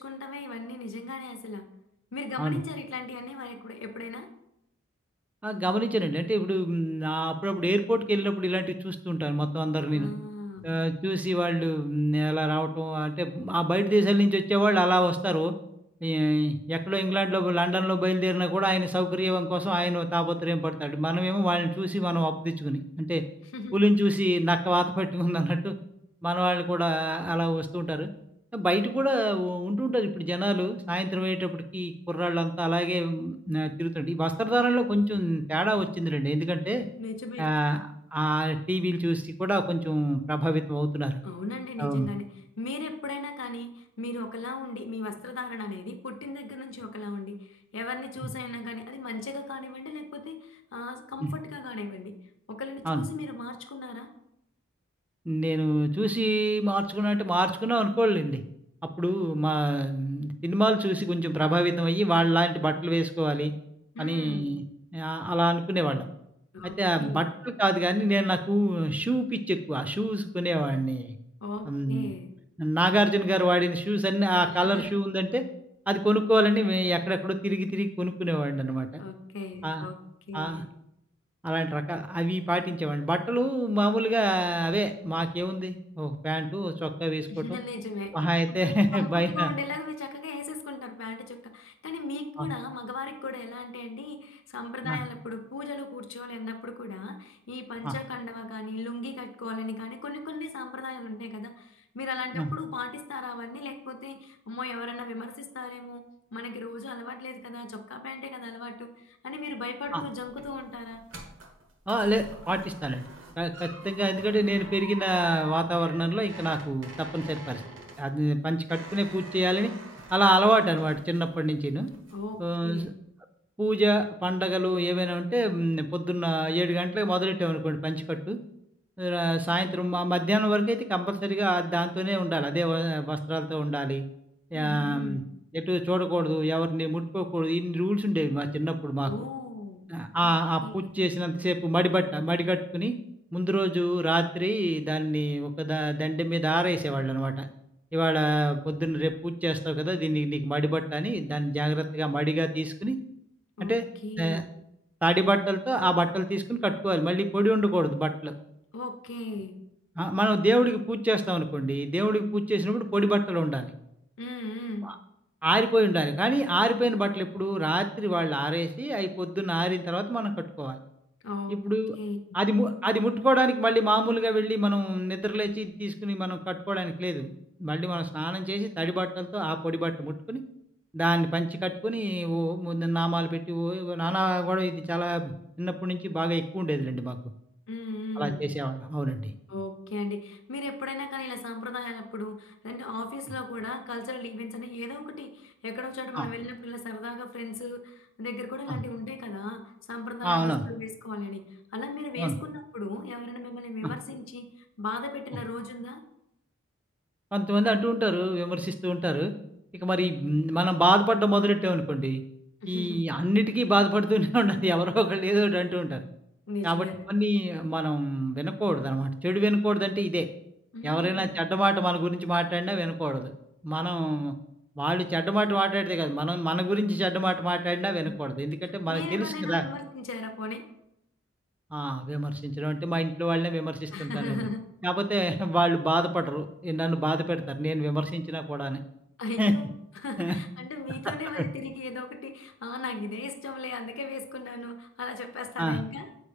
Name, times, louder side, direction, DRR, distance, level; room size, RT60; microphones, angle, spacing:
voice 1, 0.0-1.7 2.1-4.3 9.9-10.7 23.5-23.7 37.0-37.5 41.2-52.1 52.5-54.1 63.9-64.6 66.5-67.3 71.4-72.3 74.5-75.0 79.0-80.0 80.3-80.7 87.3-88.1 88.5-106.0 106.3-111.1 122.1-122.9 134.5-135.2 139.0-139.8 140.2-140.3 140.6-140.9 153.6-154.5 158.7-159.6 164.2-164.9 171.2-171.6 172.0-172.5 187.7-188.5 189.5-206.0 212.6-213.0 216.5-217.0 220.7-221.3 228.0-228.2 228.6-230.6 233.9-234.6 239.2-239.7 239.9-246.1, left 3 dB, 70° left, 6 dB, 0.6 m, -37 dB
voice 2, 5.4-10.1 10.6-15.5 16.0-23.2 23.7-25.7 26.2-28.1 28.5-36.9 37.4-37.9 38.1-41.2 41.8-42.1 51.2-51.3 52.9-53.0 55.3-58.4 59.0-63.5 64.0-64.6 64.9-66.1 66.6-71.1 71.6-72.1 72.6-75.4 75.9-79.0 79.6-79.9 80.3-80.6 81.4-87.6 88.1-89.5 92.4-92.5 94.8-95.0 97.8-97.9 102.3-102.5 109.9-110.0 111.9-113.0 113.4-117.6 118.0-119.7 120.1-121.9 122.4-122.9 123.6-128.4 129.0-134.0 134.5-135.2 135.5-139.1 139.9-142.9 143.3-147.5 147.9-153.0 153.6-153.8 154.2-154.5 155.0-158.3 160.0-163.7 164.8-164.9 165.4-170.8 171.5-172.0 172.3-177.3 177.6-180.4 180.9-185.3 185.6-187.2 188.2-189.3 196.1-196.3 198.7-198.8 200.2-200.6 202.2-202.4 203.8-203.9 207.3-209.3 209.7-212.2 212.7-216.0 216.6-220.3 220.8-223.3 223.6-224.3 224.8-229.6 231.7-234.5 234.8-238.8 239.4-239.5 240.2-240.3 241.4-241.5 245.6-245.8, right 1 dB, 5° right, 7 dB, 0.3 m, -26 dB
sound 1, 109.9-121.5 121.8-122.3 122.7-122.8, right 2 dB, 65° right, 1.0 m, -45 dB
7.9 x 4.5 x 3.4 m, 0.79 s
head